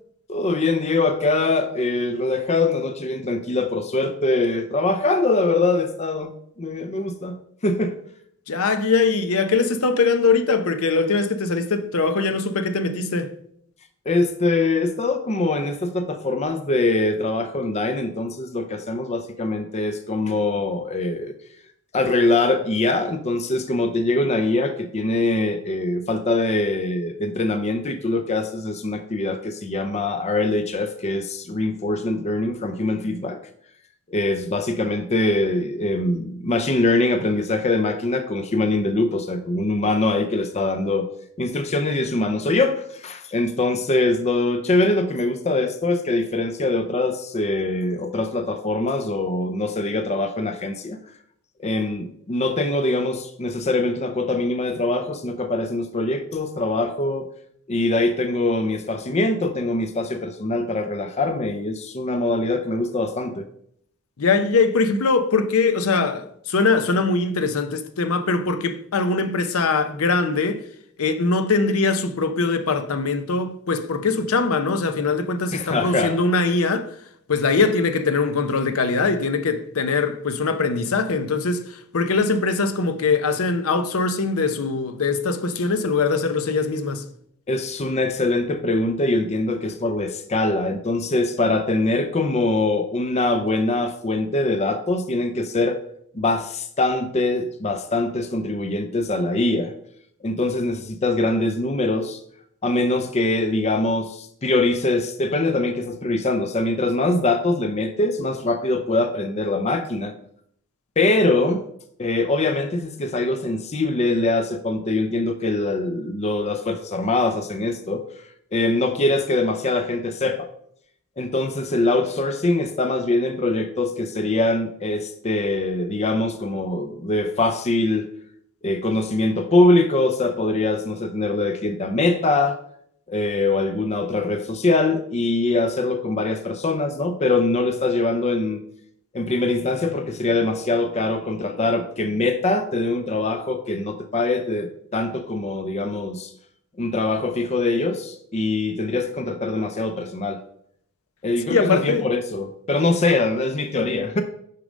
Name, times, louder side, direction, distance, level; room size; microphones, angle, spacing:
voice 1, 0.3-8.0 14.1-21.3 21.9-33.4 34.1-41.1 41.4-51.0 51.6-57.3 57.7-63.5 75.5-76.2 87.5-95.8 96.1-99.7 100.2-102.2 102.6-110.1 111.0-111.6 112.0-118.0 118.5-120.5 121.2-128.1 128.6-132.6 133.1-138.6 139.1-146.3 146.8-150.4 151.2-154.2, left 2 dB, 30° left, 0.5 m, -23 dB
voice 2, 8.5-13.3 64.2-70.6 71.0-76.9 77.3-87.0 151.5-152.1, left 4 dB, 70° left, 0.6 m, -22 dB
6.6 x 5.2 x 5.0 m
head